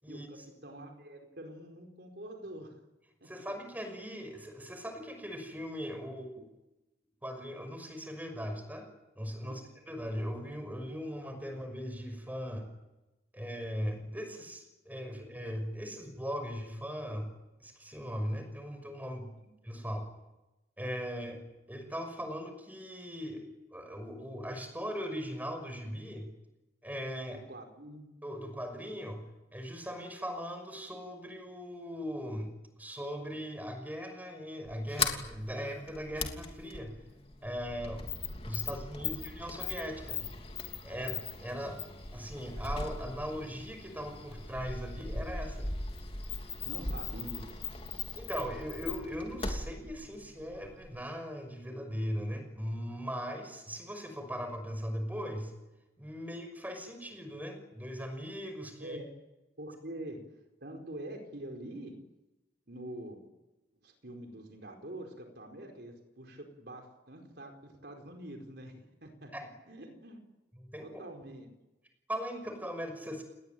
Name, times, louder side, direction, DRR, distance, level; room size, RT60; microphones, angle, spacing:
voice 1, 0.1-2.8 3.2-3.3 9.4-9.6 15.1-15.2 19.4-19.5 27.3-28.1 38.6-38.7 39.0-39.1 46.6-47.5 58.8-59.1 59.6-62.0 62.7-63.3 63.8-69.3 69.7-70.2 70.8-71.5, right 1 dB, 60° right, 4 dB, 4.7 m, -45 dB
voice 2, 3.2-6.5 7.2-8.9 9.2-12.7 13.3-17.3 17.6-19.3 19.6-20.1 20.8-26.3 26.8-27.4 28.2-29.2 29.5-32.5 32.8-36.9 37.4-38.1 38.4-40.2 40.8-41.8 42.1-45.7 48.2-55.5 56.0-59.0 69.3-69.4 70.6-70.9 72.1-73.2, equal, 10° right, 6 dB, 5.9 m, -39 dB
Sliding door, 34.7-51.0, left 4 dB, 30° left, 3.1 m, -39 dB
29.5 x 20.0 x 9.3 m, 1.0 s
head